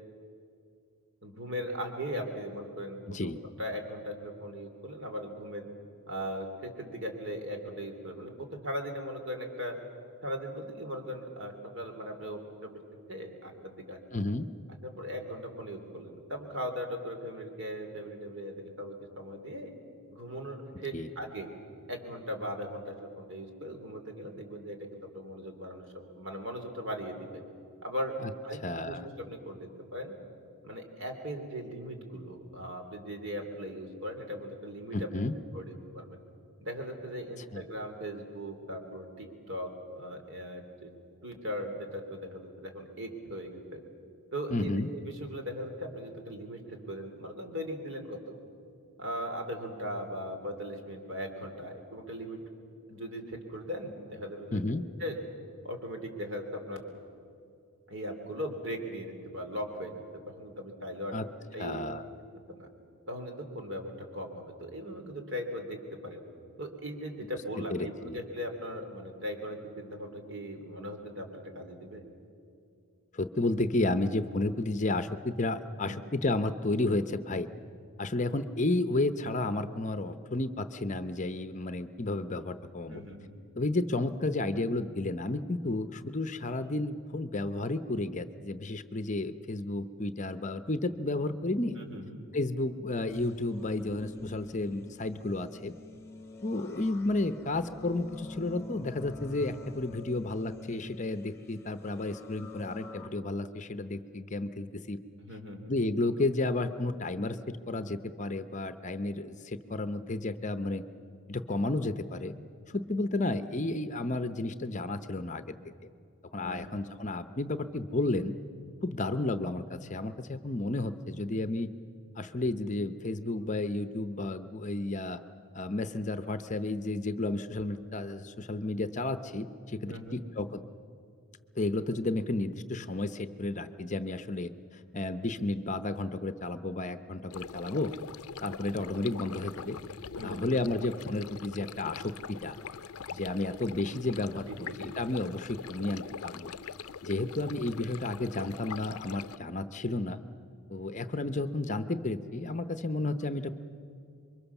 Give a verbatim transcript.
ঘুমের আগে আপনি মনে করেন জি। প্রথম ঘন্টা এক ঘন্টা আসলে ফোন ইউজ করলেন। আবার ঘুমের আ শেষের দিকে আসলে এক ঘন্টা ইউজ করার ফলে প্রত্যেক সারাদিনে মনে করেন একটা সারাদিন বলতে কি মনে করেন আ সকাল মানে আপনি অফিস-টফিস শেষে আটটা র দিকে হু, আসলেন। হু। আসার পরে এক ঘন্টা ফোন ইউজ করলেন। তারপর খাওয়া-দাওয়াটা করে ফ্যামিলিকে ফ্যামিলি-ট্যামিলি এদেরকে সবাইকে সময় দিয়ে ঘুমানোর ঠিক জি। আগে এক ঘন্টা বা আধা ঘন্টা আসলে ফোনটা ইউজ করে ঘুমোতে গেলে দেখবেন যে এটা কিন্তু আপনার মনোযোগ বাড়ানোর সম মানে মনোযোগটা বাড়িয়ে দিবে। আবার আচ্ছা। আরেকটা জিনিস আসলে আপনি করে দেখতে পারেন। মানে অ্যাপের যে লিমিট গুলো আ আপনি যে, যে অ্যাপগুলা ইউজ করেন এটার মধ্যে একটা লিমিট হু, আপনি হু। সেট করে দিতে পারবেন। দেখা যাচ্ছে যে আচ্ছা। Instagram, Facebook তারপর TikTok আ এ যে Twitter যেটা আসলে দেখা যাচ্ছে যে এখন X হয়ে গেছে। তো হু, এই হু। যে এই বিষয়গুলো দেখা যাচ্ছে আপনি যদি একটা লিমিট সেট করে দেন, মনে করেন দৈনিক দিলেন কত? আ আধা ঘন্টা বা পঁয়তাল্লিশ মিনিট বা এক ঘন্টা এরকম একটা লিমিট যদি সেট করে দেন, দেখা যাবে হু, যে হু। শেষ অটোমেটিক দেখা যাচ্ছে আপনার এই অ্যাপগুলো ব্রেক দিয়ে দিচ্ছে বা লক হয়ে যাচ্ছে। তখন কিন্তু আপনি চাইলেও আর সেটা আচ্ছা। ইউজ করতে পারতেছেন না। তখন কিন্তু ফোন ব্যবহারটা কম হবে। তো এইভাবে কিন্তু ট্রাই করে দেখতে পারেন। তো এই যে যেটা বুঝতে বললাম, পেরেছি। এইভাবে কি আসলে আপনার মানে ট্রাই করার কি চিন্তাভাবনা কি মনে হচ্ছে যে আপনার একটা কাজে দিবে? সত্যি বলতে কি আমি যে ফোনের প্রতি যে আসক্তিটা আসক্তিটা আমার তৈরি হয়েছে ভাই, আসলে এখন এই ওয়ে ছাড়া আমার কোনো আর অপশনই পাচ্ছি না আমি যে এই মানে কিভাবে ব্যবহারটা হুম, কমাবো। হুম, হুম। তবে এই যে চমৎকার যে আইডিয়া গুলো দিলেন, আমি কিন্তু শুধু সারাদিন ফোন ব্যবহারই করে গেছি। যে বিশেষ করে যে Facebook, Twitter বা Twitter তো ব্যবহার করিনি। হুম, হুম, হুম। Facebook, আ YouTube বা এই ধরনের সোশ্যাল সে সাইট গুলো আছে। তো ওই মানে কাজকর্ম কিছু ছিল না তো। দেখা যাচ্ছে যে একটা করে ভিডিও ভাল লাগছে সেটাই দেখছি। তারপরে আবার স্ক্রলিং করে আরেকটা ভিডিও ভাল লাগছে সেটা দেখছি, গেম খেলতেছি। হুম, হুম, হুম। তো এগুলোকে যে আবার কোন টাইমার সেট করা যেতে পারে বা টাইমের সেট করার মধ্যে যে একটা মানে এটা কমানো যেতে পারে। সত্যি বলতে না এই, এই আমার জিনিসটা জানা ছিল না আগের থেকে। তখন আ হুম। এখন যখন আপনি ব্যাপারটি বললেন, খুব দারুণ লাগলো আমার কাছে। আমার কাছে এখন মনে হচ্ছে যদি আমি আসলেই যদি Facebook বা YouTube বা গু ইয়া আ Messenger, WhatsApp এই যে যেগুলো আমি সোশ্যাল মিডিয়া সোশ্যাল মিডিয়া চালাচ্ছি, সেক্ষেত্রে হুম, হুম। TikTok তো এগুলোতে যদি আমি একটা নির্দিষ্ট সময় সেট করে রাখি যে আমি আসলে অ্যা বিশ মিনিট বা আধা ঘন্টা করে চালাবো বা এক ঘন্টা করে চালাবো। তারপরে এটা অটোমেটিক বন্ধ হয়ে যাবে। হুম, হুম। তাহলে আমার যে ফোনের প্রতি যে একটা আসক্তিটা, যে আমি এত বেশি যে ব্যবহার জি, জি, করছি, জি। এটা আমি অবশ্যই কমিয়ে আনতে পারবো। যেহেতু আমি এই বিষয়টা আগে জানতাম না, আমার জানা ছিল না। তো এখন আমি যখন জানতে পেরেছি, আমার কাছে মনে হচ্ছে আমি এটা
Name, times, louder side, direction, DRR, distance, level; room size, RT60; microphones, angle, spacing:
voice 1, 1.2-5.6 6.1-9.8 10.2-12.7 13.1-14.2 14.8-19.7 20.1-21.5 21.9-27.4 27.8-28.2 28.4-30.1 30.6-35.1 35.5-36.2 36.6-40.9 41.2-43.8 44.3-48.3 49.0-52.4 52.9-54.6 55.0-55.1 55.6-56.8 57.9-59.9 60.3-61.2 61.5-61.8 62.5-62.7 63.1-66.2 66.6-72.1 75.8-76.0 82.9-83.4 91.8-92.2 105.2-105.8 116.4-116.9 129.9-130.2 140.2-140.4 144.5-144.9, equal, 55° right, 4 dB, 3.4 m, -39 dB
voice 2, 3.1-3.4 14.1-14.5 20.9-21.1 28.2-28.3 28.6-29.0 34.9-35.3 37.5-37.6 44.5-44.9 54.5-54.8 61.1-61.3 61.6-62.0 67.7-68.2 73.1-77.5 78.0-83.0 83.6-91.8 92.3-95.7 96.4-105.0 105.7-107.4 107.7-110.8 111.3-112.3 112.7-115.5 116.3-118.3 118.8-121.7 122.2-125.2 125.5-130.6 131.6-134.5 134.9-137.9 138.4-139.8 140.2-142.6 143.1-146.5 147.0-150.2 150.7-153.5, left 2 dB, 35° left, 11 dB, 0.7 m, -32 dB
sound 1, 93.1-103.1, left 2 dB, 10° left, 1.4 m, -47 dB
sound 2, 137.3-149.4, left 6 dB, 80° left, 0.5 m, -43 dB
27.5 x 23.5 x 7.1 m, 2.5 s
head